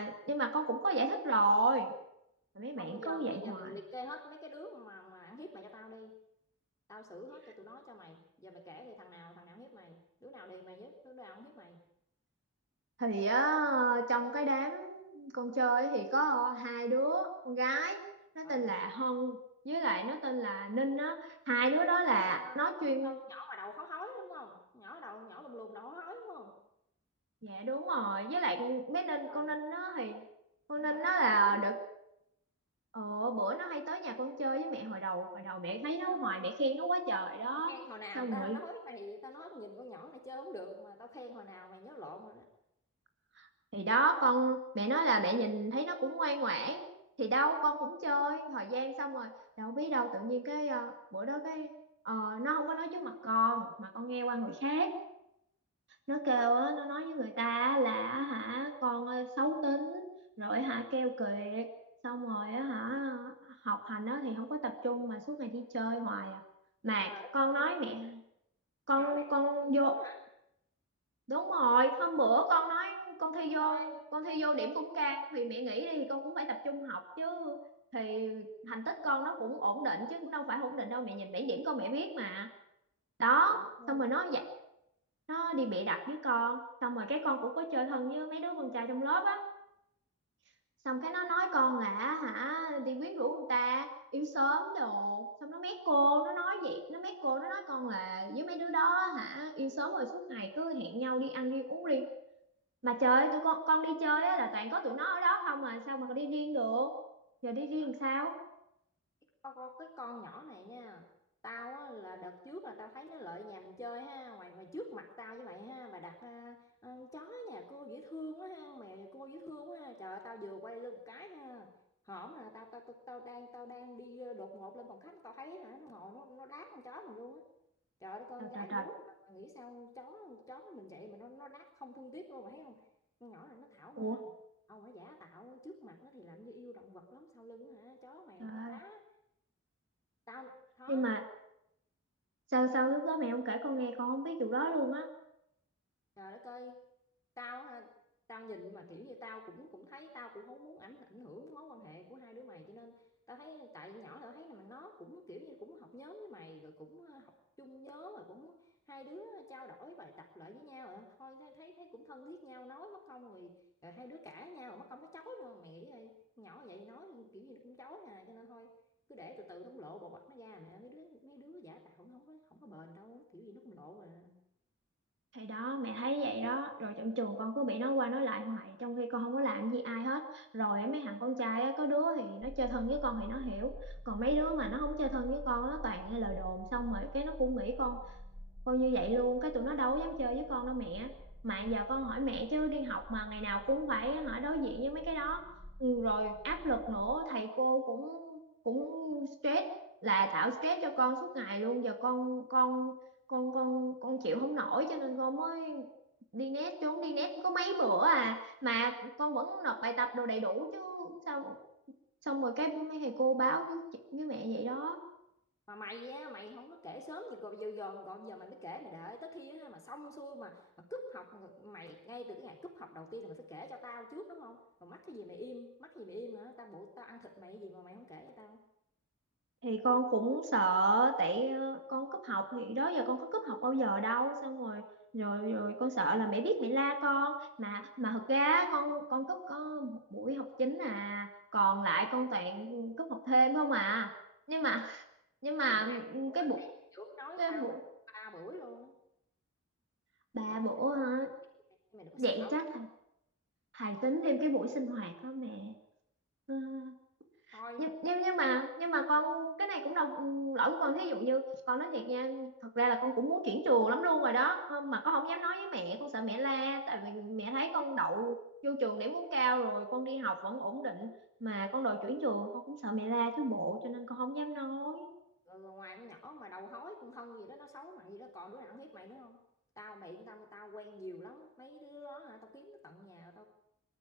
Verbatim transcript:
Nhưng mà con cũng có giải thích rồi, mà mấy Không, bạn bây giờ cứ vậy bây giờ hoài. liệt kê hết mấy cái đứa mà mà ăn hiếp mày cho tao đi. Tao xử hết cho tụi nó cho mày. Giờ mày kể đi, thằng nào thằng nào hiếp mày, đứa nào đì mày với đứa nào ăn hiếp mày. Thì á, trong cái đám con chơi thì có hai đứa con gái, nó tên Ờ. là Hân với lại nó tên là Ninh á. Hai đứa đó là Hân, nó chuyên. Hân nhỏ mà đầu khó hói đúng không? Nhỏ đầu nhỏ lùm lùm đầu khó hói đúng không? Dạ đúng rồi, với lại con bé Ninh, con Rồi. Ninh á thì con Ninh Bữa nó nó tới là đợt ờ, bữa nó hay tới nhà con chơi với mẹ. Hồi đầu hồi đầu mẹ thấy nó hoài, mẹ khen nó quá trời đó. khen hồi nào Xong tao rồi nói mày, tao nói nhìn con nhỏ này chơi không được mà tao khen hồi nào mày nhớ lộn rồi đó. thì đó, con mẹ nói là mẹ nhìn thấy nó cũng ngoan ngoãn, thì đâu con cũng chơi thời gian. Xong rồi đâu biết đâu tự nhiên cái ờ, bữa đó cái ờ, nó không có nói trước mặt con mà con nghe qua người khác. Nó kêu á, nó nói với người ta á là hả con ơi, xấu tính, rồi hả keo kiệt, xong rồi á hả học hành á thì không có tập trung mà suốt ngày đi chơi hoài à. Mà Trời đất con nói ơi, mẹ, nhỏ con này con thi vô. trúng hả? Đúng rồi, hôm bữa con nói con thi vô, Rồi. con thi vô điểm cũng cao thì mẹ nghĩ đi, con cũng phải tập trung học chứ. Thì thành tích con nó cũng ổn định chứ cũng đâu phải ổn định đâu, mẹ nhìn bảng điểm con mẹ biết mà. Đó, Trời đất xong ơi. rồi nó vậy, nó đi bịa đặt với con. Xong rồi cái con cũng có chơi thân với mấy đứa con trai trong lớp á. Xong cái nó nói con là hả đi quyến rũ người ta yêu sớm đồ. Xong nó mét cô, nó nói vậy, nó mét cô, nó nói con là với mấy đứa đó hả yêu sớm rồi suốt ngày cứ hẹn nhau đi ăn riêng uống riêng. Mà trời ơi, tụi con con đi chơi á là toàn có tụi nó ở đó không, mà sao mà đi riêng được? Giờ đi riêng sao? Con con cái con nhỏ này nha, tao á, là đợt trước là tao thấy nó lợi nhà mình chơi ha, ngoài ngoài trước mặt tao với mày ha, mà đặt à, à, chó nhà cô dễ thương quá ha, mèo nhà cô dễ thương quá ha, trời ơi, tao vừa quay lưng một cái ha, hổm là tao tao tao, tao đang tao đang đi đột ngột lên phòng khách, tao thấy hả nó ngồi nó nó đá con chó mình luôn á. Trời ơi, con Trời trời trai trời. bố mà nghĩ sao chó chó mình vậy mà nó nó đá không thương tiếc luôn, mà thấy không? Con nhỏ này nó thảo Ủa, mai, ông nó giả tạo trước mặt nó thì làm như yêu động vật lắm, sau lưng hả chó mèo trời nó ơi. đá. Tao Nhưng đó. mà sao sao lúc đó mẹ không kể con nghe, con không biết điều đó luôn á. Trời đất ơi, tao ha, tao nhìn mà kiểu như tao cũng cũng thấy tao cũng không muốn ảnh ảnh hưởng mối quan hệ của hai đứa mày, cho nên tao thấy tại nhỏ tao thấy là nó cũng kiểu như cũng học nhóm với mày, rồi cũng học chung nhóm, rồi cũng hai đứa trao đổi bài tập lại với nhau, rồi thôi thấy thấy cũng thân thiết nhau, nói mất công rồi, rồi hai đứa cãi nhau mất công nó chối luôn, mẹ nghĩ ơi nhỏ vậy nói kiểu gì cũng chối à, cho nên thôi cứ để từ từ nó lộ bộ mặt nó ra, mẹ mấy đứa mấy đứa giả tạo nó không có không có bền đâu, kiểu gì nó cũng lộ à. Thì đó, mẹ thấy vậy đó. Rồi trong trường con cứ bị nói qua nói lại hoài, trong khi con không có làm gì ai hết. Rồi á, mấy thằng con trai á, có đứa thì nó chơi thân với con thì nó hiểu, còn mấy đứa mà nó không chơi thân với con nó toàn nghe lời đồn. Xong rồi cái nó cũng nghĩ con con như vậy luôn, cái tụi nó đâu có dám chơi với con đâu mẹ. Mà giờ con hỏi mẹ chứ đi học mà ngày nào cũng phải hỏi đối diện với mấy cái đó. Ừ, rồi áp lực nữa, thầy cô cũng cũng stress, là tạo stress cho con suốt ngày luôn. Giờ con con con con con chịu không nổi cho nên con mới đi net, trốn đi net có mấy bữa à, mà con vẫn nộp bài tập đồ đầy đủ chứ. Sao xong rồi cái mấy thầy cô báo với với mẹ vậy đó. Mà mày á, mày không có kể sớm gì rồi giờ giờ còn giờ mày mới kể, mày đợi tới khi á mà xong xuôi mà, mà cúp học, mày ngay từ cái ngày cúp học đầu tiên là mày phải kể cho tao trước đúng không? Rồi mắc cái gì mày im, mắc gì mày im nữa, tao bộ tao ăn thịt mày gì mà mày không kể cho tao. Thì con cũng sợ, tại ờ, con cúp học thì đó giờ con có cúp học bao giờ đâu. Xong rồi rồi rồi con sợ là mẹ biết mẹ la con. mà mà thực ra con con cúp có một buổi học chính à, còn lại con toàn cúp học thêm không à. Nhưng mà nhưng mà Hai cái buổi nãy trưởng nói cái tao buổi ba buổi luôn. ba bữa hả? Mày đừng có Vậy sợ. chắc thầy thầy tính thêm cái buổi sinh hoạt đó mẹ. Ờ, Thôi. nhưng nhưng nhưng mà nhưng mà con, cái này cũng đâu lỗi của con. Thí dụ như con nói thiệt nha, thật ra là con cũng muốn chuyển trường lắm luôn rồi đó, mà con không dám nói với mẹ, con sợ mẹ la. Tại vì mẹ thấy con đậu vô trường điểm cũng cao rồi, con đi học vẫn ổn định, mà con đòi chuyển trường con cũng sợ mẹ la chứ bộ, cho nên con không dám nói. Rồi, rồi ngoài con nhỏ mà đầu hói con thân gì đó nó xấu mày gì đó, còn đứa nào hiếp mày nữa không? Tao mày tao tao quen nhiều lắm mấy đứa đó hả, tao kiếm nó tận nhà tao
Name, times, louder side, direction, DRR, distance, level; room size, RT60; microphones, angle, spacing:
voice 1, 0.0-1.9 2.6-3.7 13.0-18.0 18.4-19.4 19.6-23.2 27.4-30.2 30.7-31.8 32.9-37.7 38.1-38.6 43.4-43.5 43.7-46.9 47.2-49.3 49.6-51.7 52.0-54.9 56.1-60.1 60.4-61.7 62.0-63.3 63.6-66.4 66.8-68.2 68.9-69.9 71.3-77.6 77.9-82.5 83.2-84.4 85.3-89.4 90.8-102.1 102.8-106.9 107.4-108.4 128.4-128.8 134.0-134.2 138.4-138.8 140.9-141.2 142.5-145.1 175.3-183.7 184.1-188.0 188.7-191.1 191.4-195.5 195.8-198.4 198.6-199.7 200.0-202.9 203.3-205.9 206.3-211.6 212.3-213.8 214.1-215.0 229.6-234.9 235.1-244.1 244.5-245.0 245.4-246.6 247.4-247.8 250.3-251.3 252.2-252.9 253.7-255.7 256.5-256.9 257.5-268.4 268.6-271.1 271.4-275.1, right 2 dB, 60° right, 6 dB, 2.3 m, -33 dB
voice 2, 2.8-6.1 6.9-11.8 18.4-18.7 21.9-22.6 22.9-26.6 29.3-29.5 30.8-31.8 36.0-36.5 37.6-42.5 44.1-44.2 56.4-56.5 62.4-62.6 67.0-67.7 68.9-69.3 69.6-70.1 73.6-74.0 83.5-84.1 107.8-107.9 109.4-111.1 111.4-121.7 122.1-127.4 128.0-132.8 133.2-134.3 134.7-139.0 140.3-141.1 146.2-146.8 147.4-147.9 148.3-153.0 153.3-158.5 158.9-163.5 163.8-168.7 169.1-174.4 215.7-228.6 245.6-247.7 248.1-249.0 250.5-250.7 251.9-252.6 257.5-257.8 275.5-279.4 279.8-283.5, left 1 dB, 15° left, 2 dB, 3.6 m, -48 dB
sound 1, 182.4-197.1, equal, 5° right, 6.2 m, -48 dB
25.5 x 13.5 x 9.4 m, 0.78 s
head